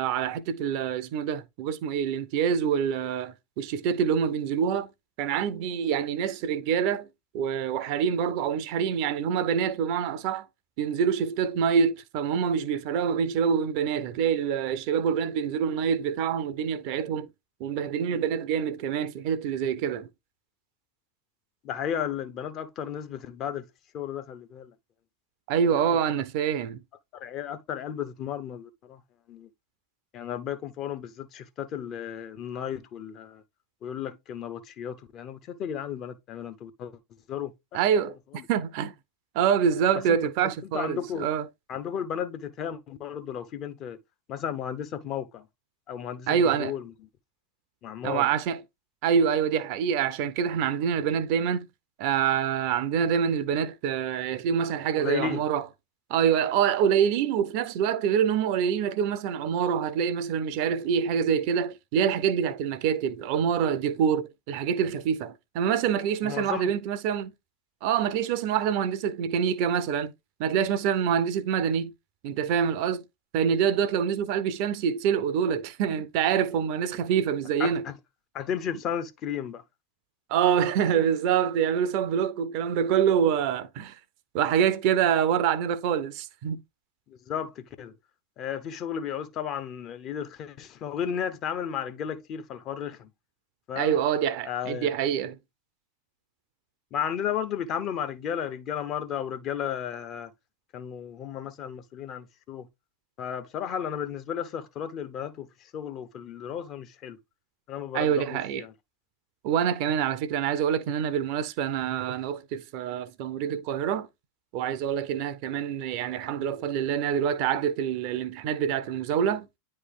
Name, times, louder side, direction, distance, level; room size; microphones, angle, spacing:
voice 1, 0.0-4.9 5.2-7.1 7.3-10.5 10.8-17.3 17.6-20.1 25.5-26.8 37.7-38.2 38.5-38.9 39.3-41.5 46.3-46.7 48.0-48.6 49.0-51.7 52.0-55.7 56.1-67.3 67.8-70.1 70.4-71.9 72.2-73.0 73.3-77.8 80.3-84.0 84.3-86.6 93.8-95.4 107.9-108.6 109.4-114.1 114.5-119.5, right 8 dB, 45° right, 0.5 m, -26 dB
voice 2, 21.6-23.7 23.9-24.7 25.6-25.8 27.1-29.0 29.3-29.5 30.1-33.4 33.8-36.9 37.3-37.5 38.3-38.4 40.7-41.3 41.7-44.0 44.3-45.5 45.9-46.9 47.8-48.3 55.0-55.4 66.2-66.7 77.6-78.0 78.3-79.6 87.1-87.9 88.4-93.1 93.7-94.0 94.4-94.9 96.9-100.3 100.7-102.7 103.2-107.2 107.7-108.7, left 8 dB, 35° left, 0.7 m, -34 dB
9.6 x 3.2 x 3.5 m
figure-of-eight pair, 90°, 0 cm